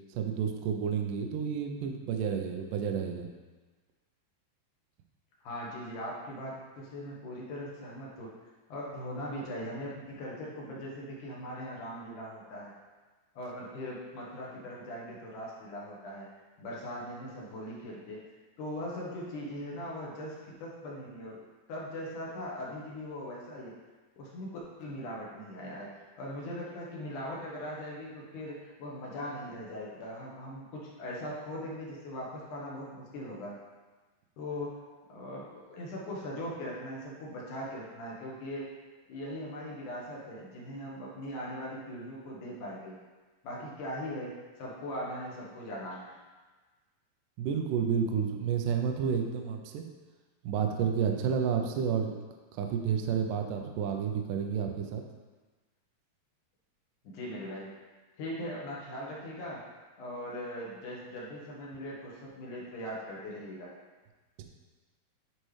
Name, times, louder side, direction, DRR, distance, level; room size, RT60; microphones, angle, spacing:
voice 1, 0.1-3.3 47.4-49.8 50.4-52.2 52.5-55.0 64.4-64.5, right 7 dB, 80° right, 3 dB, 2.0 m, -30 dB
voice 2, 5.4-8.3 8.7-12.7 13.4-16.3 16.6-18.2 18.6-21.4 21.7-23.8 24.2-33.6 34.4-34.8 35.1-38.7 39.1-42.9 43.4-46.2 57.0-57.7 58.2-59.6 60.0-63.7, equal, 65° left, -4 dB, 2.5 m, -40 dB
10.5 x 4.3 x 3.3 m, 1.3 s
omnidirectional pair, 4.3 m